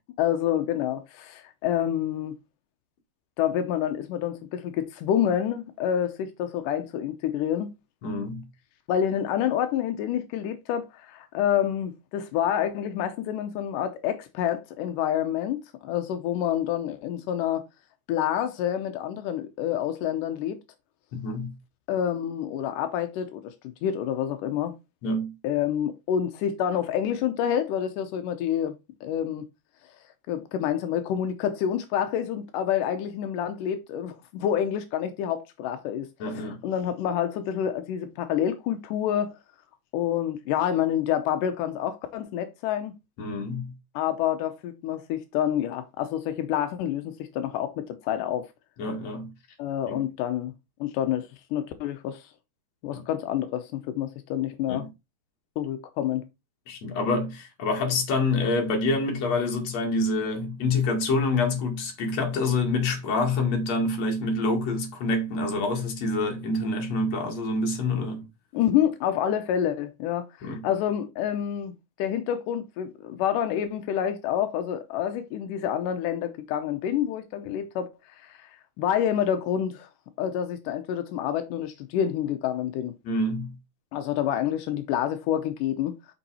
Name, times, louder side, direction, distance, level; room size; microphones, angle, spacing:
voice 1, 0.2-2.4 3.4-7.7 8.9-17.6 18.1-20.6 21.9-23.5 23.8-24.7 25.4-28.7 29.0-29.5 30.3-36.1 36.3-39.3 39.9-42.9 43.9-48.5 49.6-50.5 50.8-52.2 52.8-54.9 55.6-56.2 68.5-71.7 72.0-79.9 80.2-82.9 83.9-85.9, left 10 dB, 85° left, 2.4 m, -28 dB
voice 2, 8.0-8.4 21.1-21.5 25.0-25.3 36.2-36.6 43.2-43.7 48.8-49.3 49.9-50.0 52.9-53.0 54.7-54.9 56.7-68.3 70.4-70.6 83.0-83.5, left 2 dB, 60° left, 3.0 m, -27 dB
6.4 x 5.5 x 4.2 m
omnidirectional pair, 3.6 m